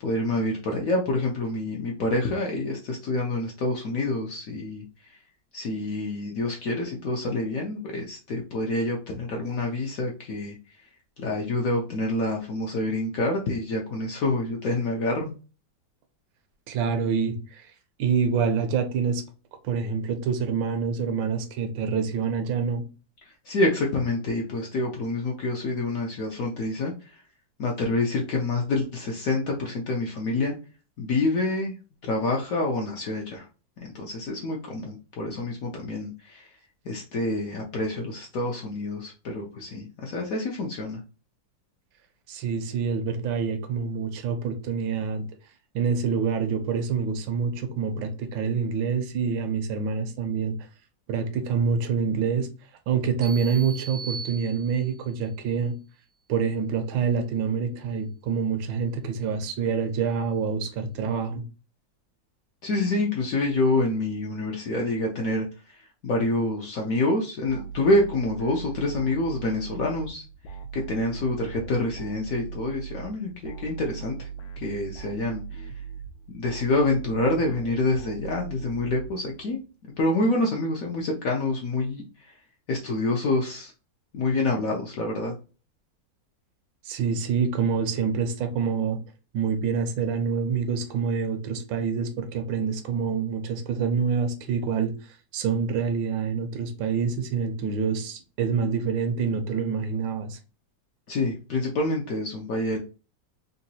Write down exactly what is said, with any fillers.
poderme a vivir para allá. Por ejemplo, mi mi pareja, ella está estudiando en Estados Unidos y si Dios quiere, si todo sale bien, este, podría ella obtener alguna visa que la ayude a obtener la famosa green card y ya con eso yo también me agarro. Claro, y, y igual allá tienes, por ejemplo, tus hermanos o hermanas que te reciban allá, ¿no? Sí, exactamente. Y pues te digo, por lo mismo que yo soy de una ciudad fronteriza, me atrevería a decir que más del sesenta por ciento de mi familia vive, trabaja o nació allá. Entonces es muy común. Por eso mismo también este aprecio a los Estados Unidos. Pero pues sí, o sea, así así funciona. Sí, sí, es verdad, y hay como mucha oportunidad en ese lugar. Yo por eso me gusta mucho como practicar el inglés y a mis hermanas también practican mucho el inglés, aunque también hay mucha oportunidad en México, ya que, por ejemplo, acá de Latinoamérica hay como mucha gente que se va a estudiar allá o a buscar trabajo. Sí, sí, sí, inclusive yo en mi universidad llegué a tener varios amigos, en- tuve como dos o tres amigos venezolanos que tenían su tarjeta de residencia y todo, y decía, ah, mira, qué, qué interesante que se hayan decidido aventurar de venir desde allá, desde muy lejos aquí, pero muy buenos amigos, eh, muy cercanos, muy estudiosos, muy bien hablados, la verdad. Sí, sí, como siempre está como muy bien hacer a nuevos amigos como de otros países porque aprendes como muchas cosas nuevas que igual son realidad en otros países y en el tuyo es, es más diferente y no te lo imaginabas. Sí, principalmente eso, vaya,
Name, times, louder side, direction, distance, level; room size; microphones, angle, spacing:
voice 1, 0.0-5.1 5.5-10.6 11.2-15.3 23.4-27.2 27.6-30.5 31.0-31.7 32.1-33.5 33.8-36.5 36.8-41.0 62.6-65.8 66.0-70.2 70.7-74.3 74.6-75.7 76.3-79.6 80.0-82.3 82.7-83.7 84.1-85.4 101.1-102.8, left 2 dB, 70° left, 0.8 m, -27 dB
voice 2, 16.7-17.7 18.0-19.2 19.6-22.9 42.3-45.3 45.7-50.5 51.1-52.5 52.9-55.8 56.3-61.4 86.8-89.0 89.3-100.4, right 6 dB, 80° right, 1.4 m, -26 dB
sound 1, 53.2-55.1, right 5 dB, 40° right, 0.4 m, -39 dB
sound 2, 67.4-79.6, right 6 dB, 85° left, 1.3 m, -39 dB
3.9 x 2.2 x 2.7 m
omnidirectional pair, 2.0 m